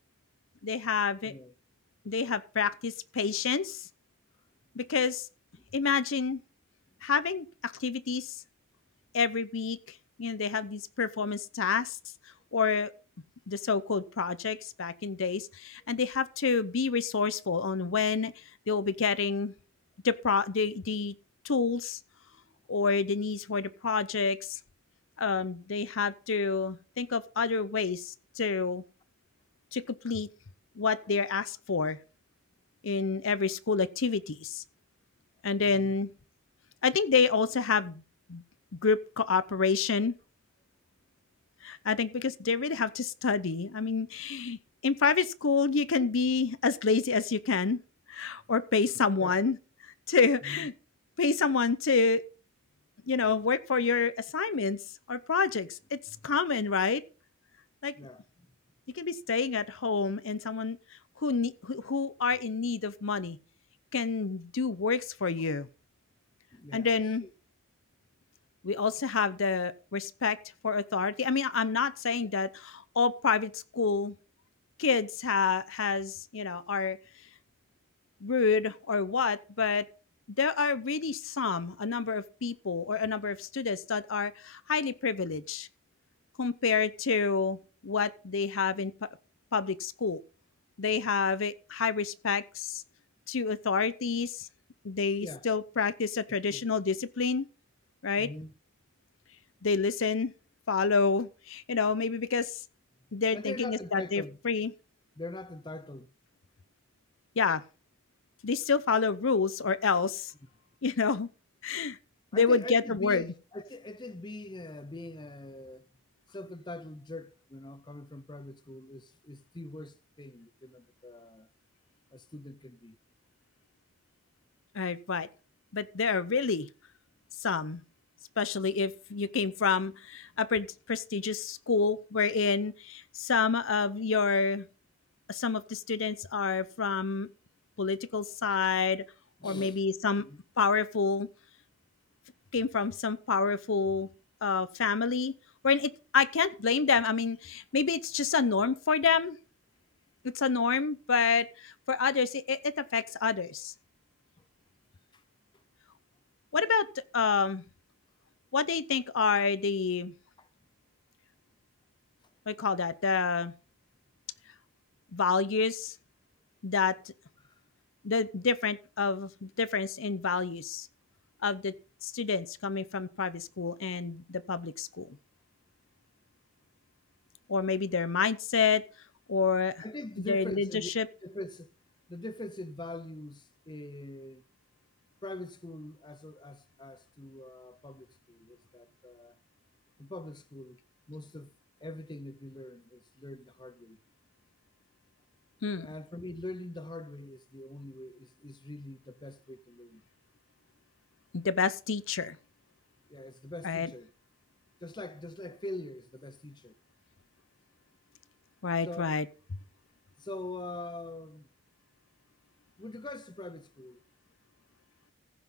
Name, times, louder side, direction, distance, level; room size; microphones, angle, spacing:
voice 1, 0.6-1.3 2.1-3.8 4.8-5.3 5.7-6.4 7.0-8.4 9.1-9.8 10.2-12.0 12.5-12.9 13.5-18.3 18.7-19.5 20.0-21.1 21.4-22.0 22.7-24.6 25.2-28.8 29.7-30.3 30.8-32.0 32.8-34.6 35.4-36.1 36.8-38.0 38.3-38.4 38.7-40.1 41.6-47.8 48.1-49.6 50.1-50.7 51.2-52.2 53.1-54.8 55.1-56.0 56.2-57.0 57.8-57.9 58.9-60.8 61.2-63.4 63.9-65.7 66.7-67.2 68.6-70.4 70.6-74.1 74.8-77.0 78.2-79.9 80.4-85.7 86.4-89.1 89.5-90.2 90.8-92.8 93.3-94.5 94.8-97.5 98.0-98.3 99.6-100.3 100.7-102.6 103.1-104.7 107.4-107.6 108.4-110.3 110.8-111.3 111.6-112.0 112.3-113.2 124.7-125.3 125.7-126.7 127.4-127.8 128.4-134.7 135.3-137.3 137.8-139.0 139.4-140.2 140.6-141.3 142.5-144.1 144.4-145.3 145.6-149.4 150.3-153.7 156.5-156.9 157.1-157.6 158.5-160.1 162.5-163.5 165.1-165.9 166.6-166.9 168.0-170.9 171.4-171.7 172.0-175.1 177.5-178.8 179.3-179.8 180.2-181.1 195.6-195.9 201.3-202.4 203.6-203.9 208.6-209.2, left 5 dB, 75° left, 0.7 m, -28 dB
voice 2, 1.2-1.5 5.6-5.7 22.3-22.6 31.0-31.2 35.6-35.9 49.2-49.4 50.4-50.7 53.2-53.3 56.1-56.2 58.0-58.5 65.4-65.5 66.5-67.3 72.2-72.3 95.2-95.5 96.3-96.6 98.2-98.5 103.3-104.4 105.2-106.1 112.3-115.9 116.3-121.5 122.1-123.0 139.4-139.8 140.3-140.4 154.4-154.5 155.1-155.2 155.5-155.6 160.4-160.5 167.4-167.6 179.8-180.9 181.2-181.7 182.1-184.4 185.2-189.4 190.0-190.8 191.1-191.5 191.8-194.0 195.8-200.0 203.1-204.1 204.8-206.7 208.8-209.1 210.2-211.5 212.8-214.0, left 2 dB, 20° left, 0.6 m, -43 dB
15.0 x 6.1 x 5.5 m
head